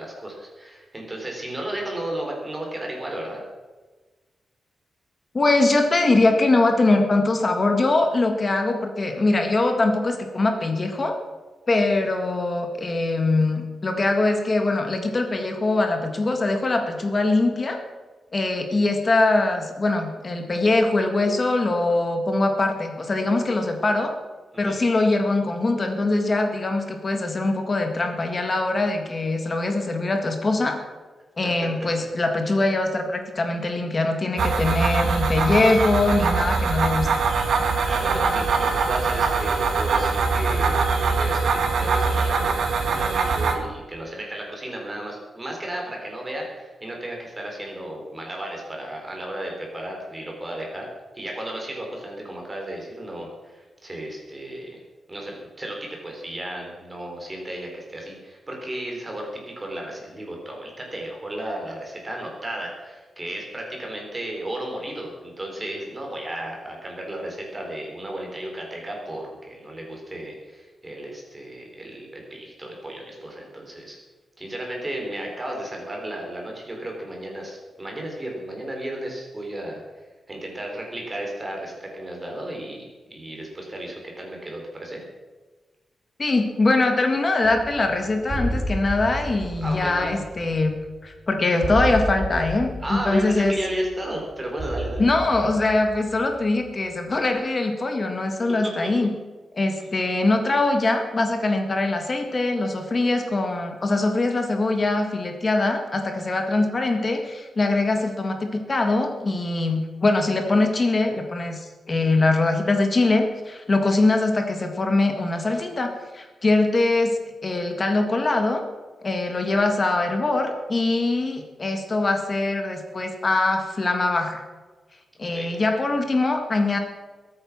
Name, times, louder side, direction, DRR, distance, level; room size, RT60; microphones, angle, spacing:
voice 1, 0.0-3.4 24.5-24.7 32.4-32.6 37.8-54.8 55.1-74.0 74.4-85.0 89.6-90.1 92.8-95.0 98.8-98.9 99.8-99.9 125.3-125.5, right 1 dB, 20° right, 0 dB, 4.1 m, -34 dB
voice 2, 5.3-11.2 11.7-17.8 18.3-24.1 24.6-30.8 31.4-37.1 86.2-90.7 91.0-93.5 95.0-99.1 99.6-118.6 119.0-124.4 125.2-126.8, left 2 dB, 30° left, 5 dB, 1.9 m, -22 dB
sound 1, 34.4-43.5, right 4 dB, 75° right, 1.9 m, -22 dB
sound 2, 87.4-96.9, right 1 dB, 35° right, 6.7 m, -32 dB
21.5 x 9.1 x 6.1 m, 1.3 s
wide cardioid pair, 165°, 0 cm